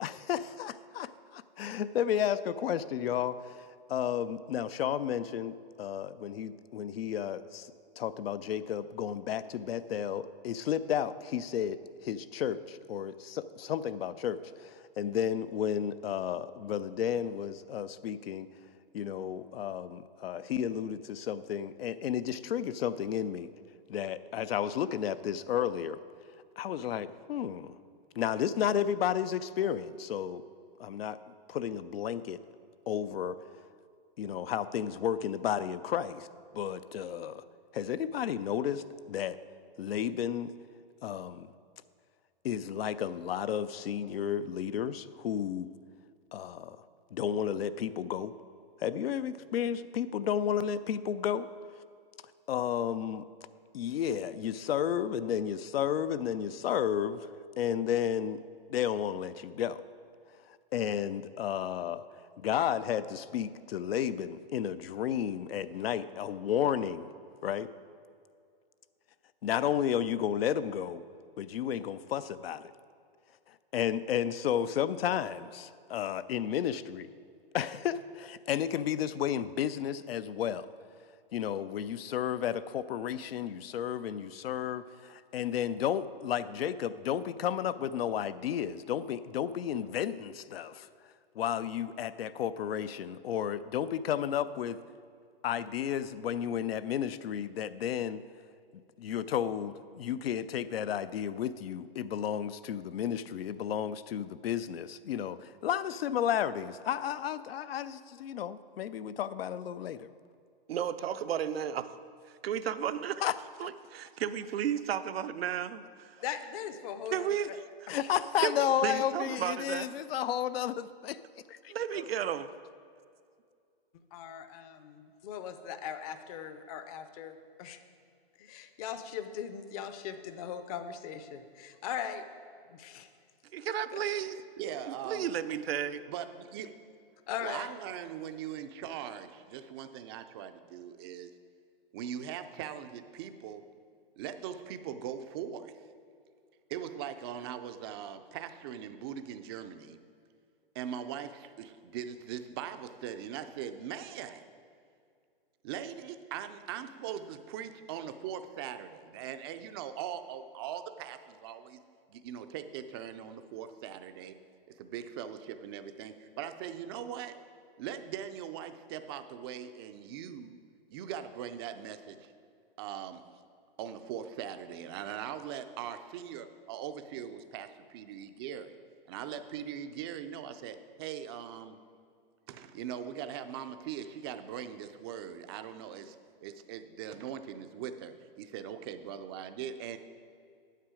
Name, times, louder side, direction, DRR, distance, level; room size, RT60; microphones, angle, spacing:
voice 1, 0.0-18.5 18.9-23.5 23.9-26.0 26.6-27.7 28.2-30.4 30.8-31.2 31.5-32.4 32.9-33.4 34.2-36.3 36.5-37.4 37.7-39.4 39.8-40.5 41.0-41.5 42.4-45.7 46.3-46.8 47.1-48.3 48.8-51.5 52.5-53.2 53.7-57.3 57.6-58.4 58.7-59.8 60.5-62.0 62.4-67.1 67.4-67.7 69.4-71.0 71.4-72.7 73.5-77.1 77.5-80.7 81.3-90.9 91.4-94.8 95.4-98.2 99.0-110.1 113.2-113.3 117.9-121.2 121.5-121.7, left 9 dB, 80° left, 15 dB, 0.5 m, -32 dB
voice 2, 110.7-111.9 112.4-113.3 113.6-116.2 117.1-117.6 118.4-119.9 121.7-122.5 133.5-134.4 134.9-136.0, right 9 dB, 80° right, 13 dB, 0.5 m, -33 dB
voice 3, 116.2-117.6 117.9-118.1 123.9-127.8 128.4-132.2 132.7-133.1 133.9-134.0 137.3-137.7, left 9 dB, 40° left, 10 dB, 0.6 m, -40 dB
voice 4, 134.6-135.3 136.1-136.7 137.4-141.3 141.9-143.6 144.2-145.7 146.7-150.0 150.7-154.5 155.6-161.8 162.1-164.4 164.7-167.4 167.8-170.6 170.9-172.3 172.8-173.2 173.8-178.7 179.1-181.8 182.5-186.2 186.4-190.0, right 9 dB, 25° right, 9 dB, 0.3 m, -40 dB
9.1 x 7.5 x 4.8 m, 2.3 s
hypercardioid pair, 135°, 30 cm